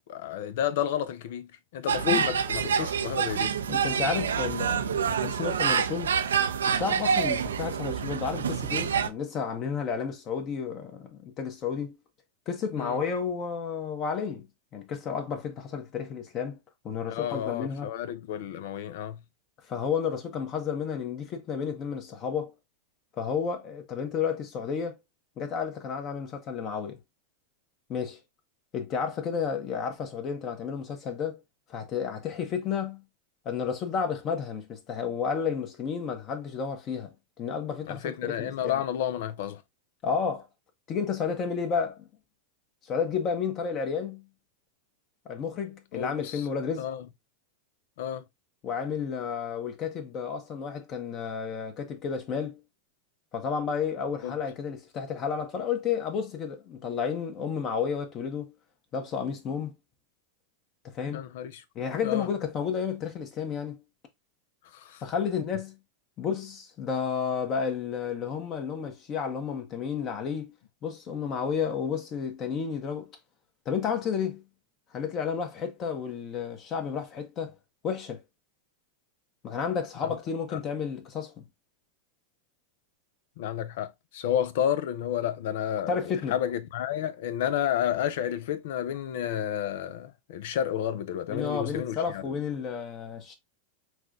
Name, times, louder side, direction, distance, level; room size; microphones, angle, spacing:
voice 1, 0.1-3.5 12.8-13.0 17.1-19.2 37.9-39.6 45.9-46.4 46.8-47.0 48.0-48.2 54.2-54.3 61.1-61.6 62.0-62.3 64.7-65.0 80.0-80.1 83.4-86.0 86.3-92.2, left 10 dB, 65° left, 0.6 m, -31 dB
sound 1, 1.9-9.1, right 7 dB, 85° right, 0.5 m, -27 dB
voice 2, 3.7-6.1 6.7-12.0 12.5-14.5 14.7-16.6 16.8-17.9 19.7-22.5 23.2-25.0 25.4-27.0 27.9-28.2 28.7-31.4 31.7-33.0 33.4-38.8 40.0-40.5 40.9-42.1 42.8-44.2 45.2-46.9 48.6-52.6 53.3-58.5 58.9-59.8 60.8-61.2 61.7-63.8 65.0-65.8 66.2-70.5 70.8-73.1 73.6-74.4 74.9-77.5 77.8-78.2 79.4-81.4 85.9-86.4 91.3-93.3, left 6 dB, 40° left, 1.2 m, -31 dB
5.9 x 2.4 x 2.6 m
hypercardioid pair, 100°, 0 cm